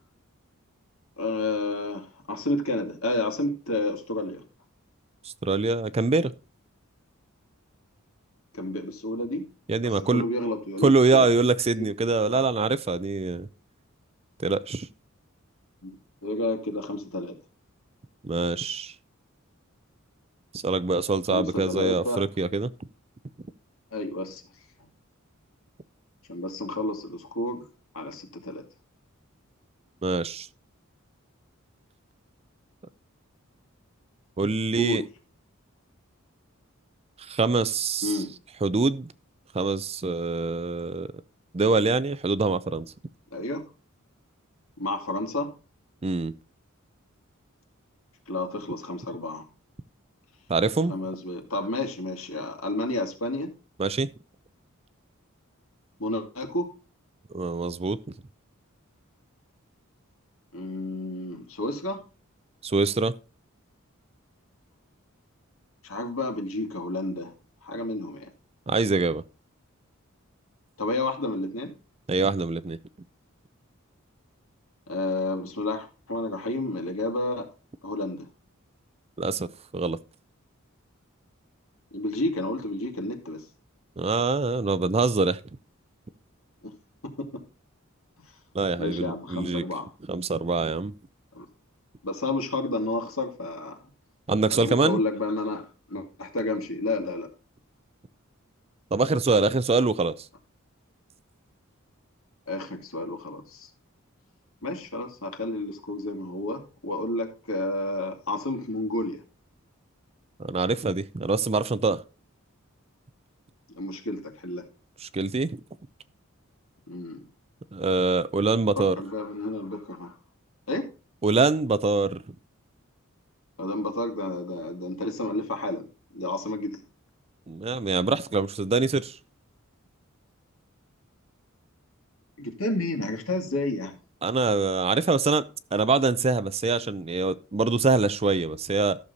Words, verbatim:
آه عاصمة كندا، آه عاصمة آه، استراليا. استراليا كامبيرا. كان بي- بالسهولة دي؟ يا دي ما بس كله كله بيغلط ويقول كله لك يقعد آه، يقول لك سيدني وكده، لا لا انا عارفها دي، متقلقش. رجع كده خمسة تلاتة. ماشي. اسألك بقى سؤال صعب خمسة كده زي تلاتة افريقيا كده. أيوة بس، عشان بس نخلص السكور على ستة تلاتة. ماشي. قول لي قول. خمس مم. حدود، خمس آه، دول يعني حدودها مع فرنسا. أيوة، مع فرنسا. امم شكلها هتخلص خمسة أربعة. تعرفهم؟ خمس ب... طب ماشي ماشي، ألمانيا، أسبانيا، ماشي. موناكو. آه، مظبوط. مم. سويسرا. سويسرا. مش عارف بقى، بلجيكا، هولندا، حاجة منهم يعني. عايز اجابة. طب هي واحدة من الاتنين. اي واحدة من الاثنين. آه بسم الله الرحمن الرحيم، الإجابة هولندا. للاسف غلط. بلجيكا، أنا قلت بلجيكا النت بس. اه انا بنهزر احنا. لا يا ماشي يا حبيبي، عم، خمسة بلجيكا. أربعة خمسة أربعة يا عم. بس أنا مش هرضى إن هو أخسر، عندك سؤال فأسيبك كمان؟ أقول لك بقى إن أنا محتاج أمشي. لا لا لا. طب آخر سؤال، آخر سؤال وخلاص. آخر سؤال وخلاص. ماشي خلاص، هخلي السكور زي ما هو وأقول لك آه عاصمة منغوليا. أنا عارفها دي، أنا بس ما أعرفش أنطقها. مشكلتك حلها. مشكلتي. مم. آه، أولان فكر بطار. بقى من هنا لبكرة. إيه؟ أولان بطار. مدام بطاق ده, ده, ده أنت لسه مألفها حالا. دي عاصمة جديدة. يعني يعني براحتك، لو مش مصدقني سيرش. جبتها منين؟ عرفتها إزاي يعني؟ أنا عارفها، بس أنا أنا بعد أنساها، بس هي عشان هي برضه سهلة شوية، بس هي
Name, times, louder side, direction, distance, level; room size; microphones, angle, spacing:
voice 1, 1.2-4.4 8.5-9.5 9.8-11.3 12.3-12.5 15.8-15.9 16.2-17.4 21.3-22.2 23.9-24.4 26.3-27.7 27.9-28.7 34.7-35.0 38.0-38.3 43.3-43.6 44.8-45.5 48.3-49.4 50.9-53.5 56.0-56.7 60.5-62.0 65.8-67.3 67.6-68.3 70.8-71.7 74.9-77.5 77.8-78.3 81.9-83.4 86.6-86.7 87.0-87.4 88.8-89.9 91.3-91.5 92.0-93.8 94.5-97.3 102.5-103.7 104.6-109.2 113.7-114.7 116.9-117.3 118.8-120.1 120.7-120.9 123.6-126.8 132.4-133.9, left 2 dB, 75° left, 2.4 m, -30 dB
voice 2, 5.4-6.3 9.7-10.2 10.8-13.5 14.4-14.9 18.2-18.9 20.5-22.7 30.0-30.5 34.4-35.0 37.3-38.2 38.6-39.1 39.5-41.1 41.5-42.8 46.0-46.3 50.5-51.0 53.8-54.1 57.3-58.0 62.6-63.1 68.7-69.2 72.1-72.8 79.2-79.5 79.7-80.0 84.0-85.4 88.5-89.6 90.1-90.9 94.3-95.0 98.9-100.1 110.4-112.0 115.1-115.5 117.7-119.0 121.2-122.2 127.5-129.1 134.2-135.4 135.7-139.0, right 3 dB, 30° right, 0.5 m, -24 dB
13.5 x 6.7 x 4.1 m
head